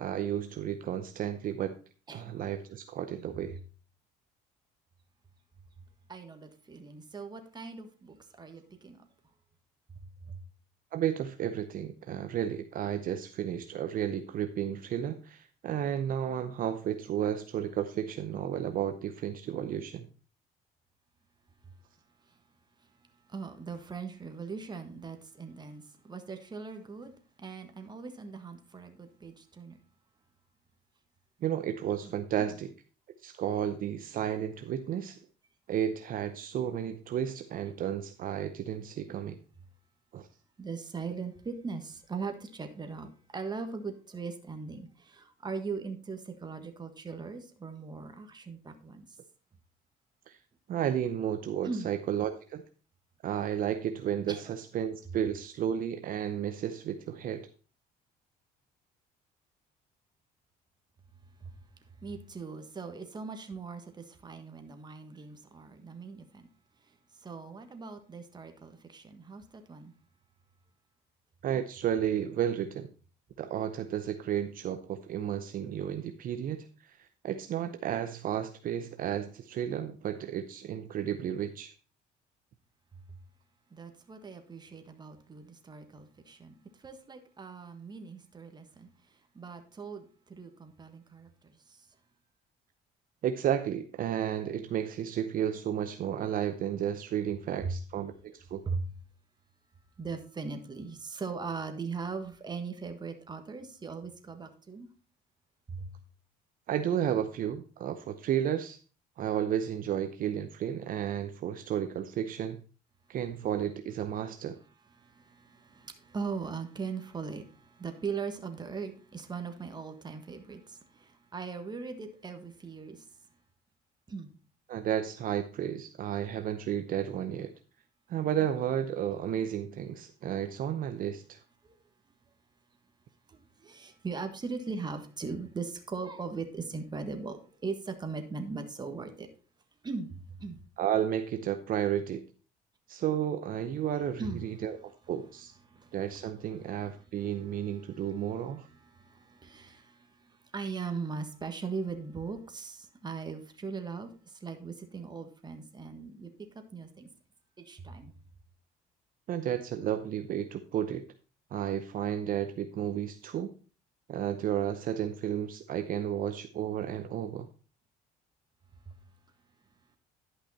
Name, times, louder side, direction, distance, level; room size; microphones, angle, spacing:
voice 1, 0.0-1.8 2.1-3.6 10.9-20.1 31.4-32.7 33.2-35.2 35.7-39.4 40.1-40.3 50.3-50.4 50.7-52.6 53.2-57.5 71.4-72.9 73.4-81.7 93.2-98.6 106.7-108.8 109.2-112.6 113.1-114.6 124.7-127.5 128.1-131.4 140.8-142.2 142.9-145.5 145.9-148.7 159.3-161.1 161.5-163.5 164.1-167.5, right 10 dB, 55° right, 0.7 m, -32 dB
voice 2, 6.1-9.0 10.3-10.4 23.3-27.1 27.4-29.8 32.0-32.1 32.4-32.5 40.6-49.1 51.6-51.9 54.3-54.4 62.0-66.5 67.2-69.9 83.7-86.5 86.8-88.9 89.3-91.8 97.6-97.7 98.6-98.8 100.0-104.9 105.7-105.9 115.0-123.0 124.1-124.3 131.6-131.7 133.3-139.3 139.8-140.6 144.2-144.5 145.7-146.0 146.8-146.9 147.8-148.2 148.8-156.3 156.5-157.1 157.7-158.1, right 4 dB, 25° right, 1.5 m, -40 dB
11.0 x 5.7 x 4.2 m
cardioid pair, 110°, 17 cm